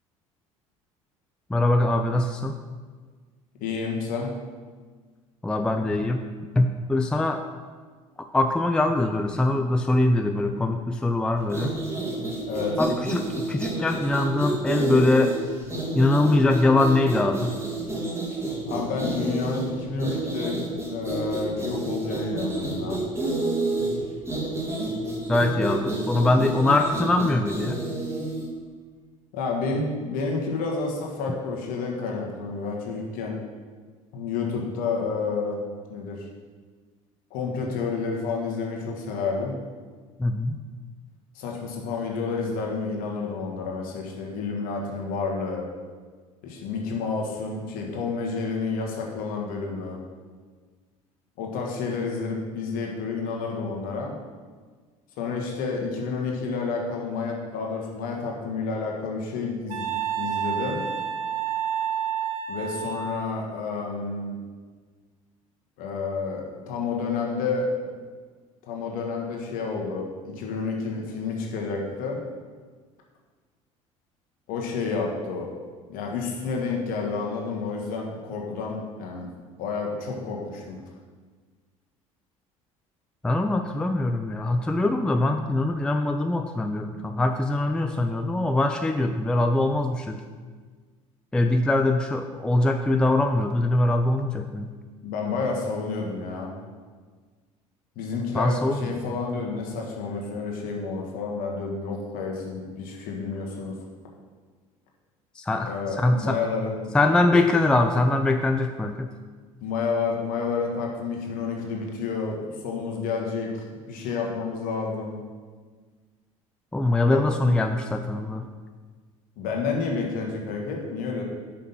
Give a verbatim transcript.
Merhaba abi, nasılsın? İyiyim sen. Valla ben de iyiyim. Böyle sana aklıma geldi, böyle sana da sorayım dedim, böyle komik bir soru var böyle. Evet. Abi küçük küçükken inandığın en böyle inanılmayacak yalan neydi abi? Abi ben dünyanın iki bin on ikide eee yok olacağına inanıyordum abi. Gayet iyi abi. Onu ben de, ona herkes inanmıyor muydu ya? Ya benim, benimki biraz aslında farklı bir şeyden kaynaklanıyor. Ben çocukken YouTube'da eee, nedir? Komplo teorileri falan izlemeyi çok severdim. Hı hı. Saçma sapan videolar izlerdim ve inanırdım onlara. Mesela işte Illuminati'nin varlığı, işte Mickey Mouse'un, şey Tom ve Jerry'nin yasaklanan bölümü. O tarz şeyler izledim, izleyip böyle inanırdım onlara. Sonra işte iki bin on iki ile alakalı Maya, daha doğrusu Maya takvimi ile alakalı bir şey iz- izledim. Ve sonra em, e, tam o dönemde tam o dönemde şey oldu. iki bin on ikinin filmi çıkacaktı. O şey yaptı o. Yani üstüne denk geldi, anladın mı? O yüzden korkudan yani bayağı çok korkmuştum. Ben onu hatırlamıyorum ya. Hatırlıyorum da ben inanıp inanmadığımı hatırlamıyorum tam. Herkes inanıyor sanıyordum ama ben şey diyordum, herhalde olmaz bir şey. Evdekiler de bir şey olacak gibi davranmıyordu. Dedim herhalde olmayacak mı? Ben bayağı savunuyordum ya. Ben Bizimkiler şey savun falan diyordu, ne saçmalıyorsun, öyle şey mi olur falan. Ben diyordum yok be, siz hiçbir şey bilmiyorsunuz. sen, Ee, sen, sen, Mayaların senden beklenir abi. Senden beklenecek bir hareket. Mayalar, Mayaların takvimi iki bin on ikide bitiyor. Sonumuz gelecek. Bir şey yapmamız lazım. Oğlum mayaların da sonu gelmiş zaten. Benden niye beklenecek hareket? Niye öyle?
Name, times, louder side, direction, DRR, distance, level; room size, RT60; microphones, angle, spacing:
voice 1, 1.5-2.6 5.4-6.2 6.6-7.4 8.3-11.7 12.8-15.4 15.9-17.5 25.3-27.8 40.2-40.6 83.2-90.2 91.3-94.7 98.3-98.9 105.4-106.4 106.9-109.1 116.7-118.5, left 2 dB, 5° left, 6 dB, 0.4 m, -23 dB
voice 2, 3.6-4.3 12.5-12.8 18.7-20.5 20.9-23.0 29.3-33.4 34.1-35.6 35.9-36.2 37.3-39.6 41.3-45.7 46.4-50.0 51.4-54.2 55.2-59.9 60.2-60.8 62.5-64.4 65.8-67.9 68.7-72.2 74.5-75.5 75.9-79.3 79.6-80.8 95.0-96.5 97.9-103.7 105.6-106.8 109.6-115.2 117.0-117.5 119.4-121.2, left 4 dB, 50° left, 0 dB, 1.5 m, -30 dB
sound 1, 11.4-28.5, right 2 dB, 15° right, 2.3 m, -29 dB
Wind instrument woodwind instrument, 59.7-63.3, right 8 dB, 75° right, 0.5 m, -29 dB
5.8 x 5.2 x 5.5 m, 1.5 s
figure-of-eight pair, 65°, 18 cm